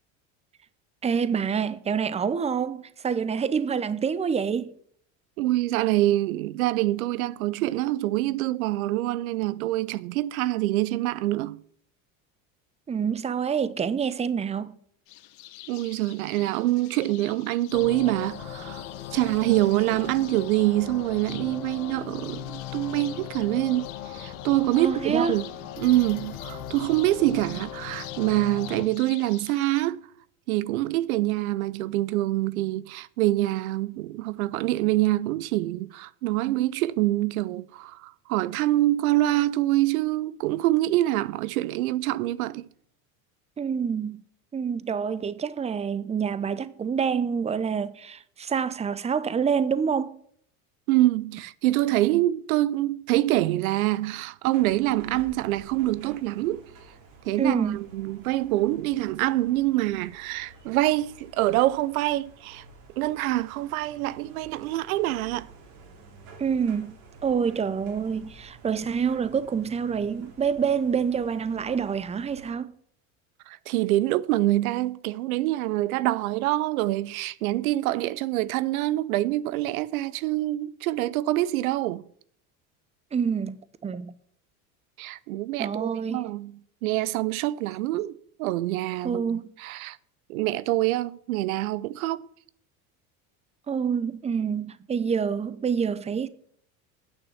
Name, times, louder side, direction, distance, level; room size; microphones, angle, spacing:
voice 1, 1.0-4.7 12.9-14.8 24.8-25.3 43.6-44.2 44.5-50.2 57.4-57.8 66.4-66.9 67.2-72.7 83.1-83.6 83.8-84.1 85.6-86.2 89.0-89.5 93.7-96.3, right 6 dB, 15° right, 0.6 m, -27 dB
voice 2, 5.4-11.6 15.7-18.8 19.1-25.5 25.8-30.0 30.5-42.7 50.9-56.9 57.2-62.7 63.0-65.5 73.5-82.1 85.0-90.0 90.3-92.3, right 16 dB, 90° right, 0.5 m, -25 dB
sound 1, 15.1-29.8, left 15 dB, 65° left, 1.0 m, -47 dB
sound 2, 17.7-28.9, left 10 dB, 85° left, 1.1 m, -38 dB
sound 3, 54.5-72.5, right 3 dB, 75° right, 3.3 m, -51 dB
9.1 x 6.3 x 7.0 m
supercardioid pair, 95°, 41 cm